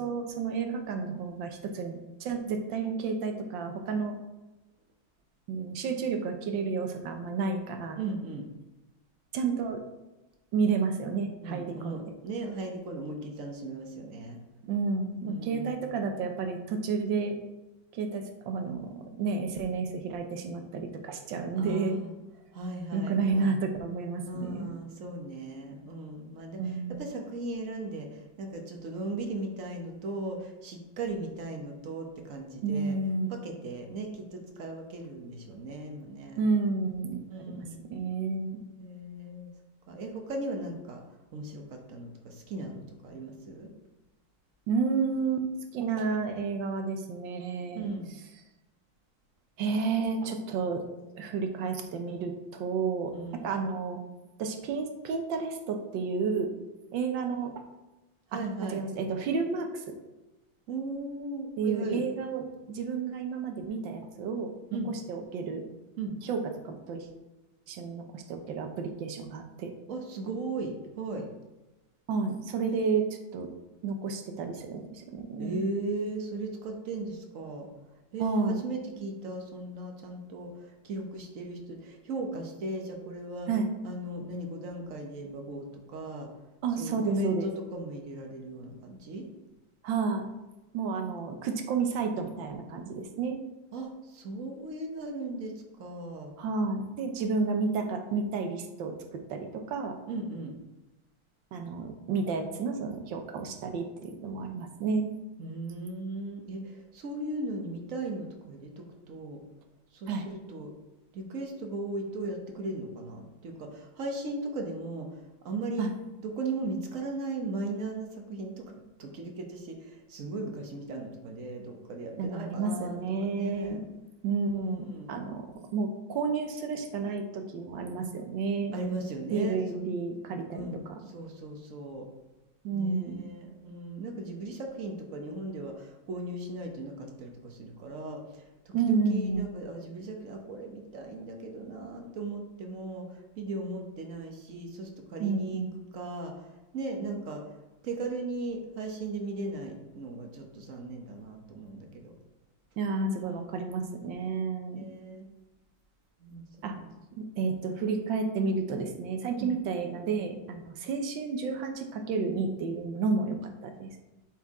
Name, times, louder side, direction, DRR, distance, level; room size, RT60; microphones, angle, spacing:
voice 1, 0.0-4.2 5.5-8.0 9.3-9.8 10.5-12.0 14.6-17.4 17.9-22.0 22.9-24.7 26.6-26.9 32.6-33.3 36.3-38.6 44.7-45.5 45.7-47.9 49.6-50.8 51.1-54.0 54.4-56.5 56.9-57.5 58.7-59.8 61.6-64.5 64.9-65.6 66.3-66.4 66.6-67.1 67.7-69.7 72.1-73.0 73.3-73.5 73.8-75.6 78.2-78.6 83.5-83.7 86.6-87.5 89.8-90.2 90.7-93.4 96.4-100.0 101.5-105.2 110.1-110.3 115.8-115.9 122.2-123.8 124.2-125.5 125.7-128.7 129.3-130.7 132.6-133.3 138.7-139.5 145.2-145.7 152.8-154.9 156.6-156.8 157.2-163.9, right 4 dB, 70° right, 5 dB, 1.5 m, -31 dB
voice 2, 8.0-8.5 11.4-14.4 15.2-15.9 21.6-22.1 22.5-23.6 24.3-33.0 33.3-36.4 37.3-37.8 38.8-39.5 39.9-41.0 41.3-43.7 47.7-48.1 53.1-53.6 58.3-58.8 60.7-62.0 64.7-64.9 66.0-66.1 69.9-71.3 72.9-73.0 75.4-77.7 78.1-83.5 83.8-86.3 86.8-89.2 93.7-96.3 100.1-100.6 105.4-109.4 109.9-110.7 111.1-115.9 116.2-118.7 119.0-123.0 123.3-123.8 124.7-125.2 128.7-129.8 130.5-130.8 131.1-132.1 132.7-145.6 145.9-147.4 147.8-152.1 152.9-153.5 154.8-155.2 156.2-156.9 159.4-159.5, right 2 dB, 50° right, 3 dB, 1.1 m, -37 dB
7.9 x 4.6 x 3.6 m, 1.0 s
omnidirectional pair, 2.2 m